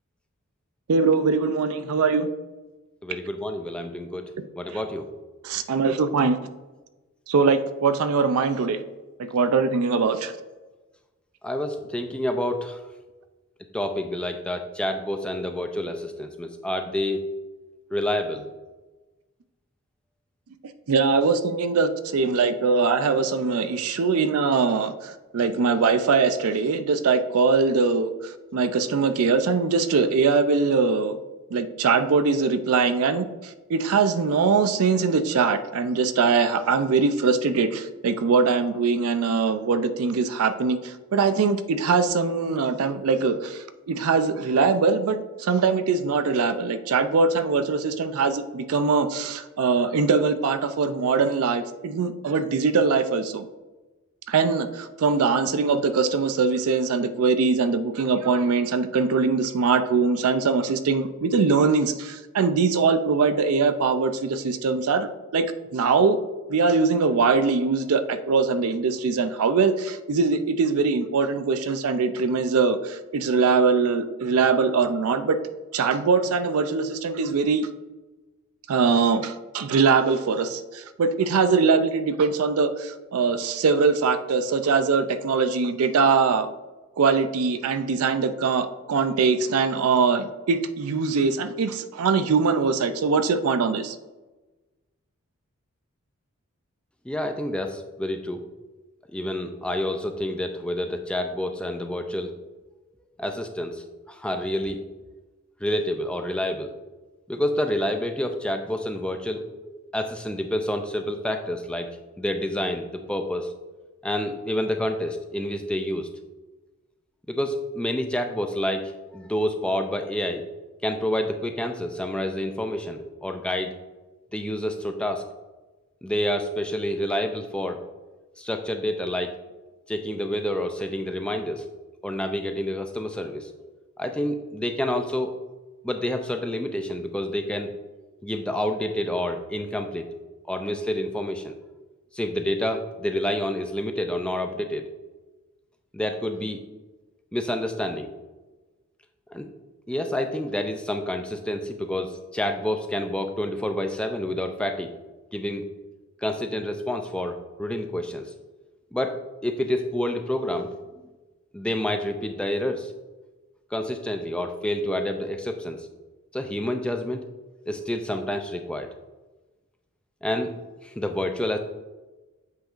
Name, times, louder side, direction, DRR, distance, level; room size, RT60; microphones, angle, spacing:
voice 1, 0.9-2.3 5.4-6.4 7.3-8.8 9.2-10.3 20.9-31.2 31.5-53.5 54.3-65.5 65.7-66.2 66.5-75.4 75.7-77.7 78.7-86.5 87.0-94.0, right 4 dB, 85° right, 11 dB, 0.4 m, -22 dB
voice 2, 3.0-5.1 11.4-12.8 13.7-17.2 17.9-18.4 97.0-98.4 99.1-102.3 103.2-104.8 105.6-106.7 107.3-111.9 112.2-113.5 114.0-116.1 117.3-120.4 120.8-123.7 124.3-125.3 126.0-127.8 128.4-129.3 129.9-131.7 132.0-133.7 134.0-135.3 135.8-137.7 138.2-140.1 140.5-141.5 142.1-144.8 145.9-146.6 147.3-148.1 149.3-149.5 149.9-154.9 155.3-155.7 156.2-158.3 158.9-160.7 161.5-162.9 163.7-165.9 166.3-167.2 167.7-168.9 170.2-170.5 170.8-171.6, left 1 dB, 5° left, 5 dB, 0.3 m, -28 dB
7.6 x 5.8 x 2.5 m, 1.2 s
head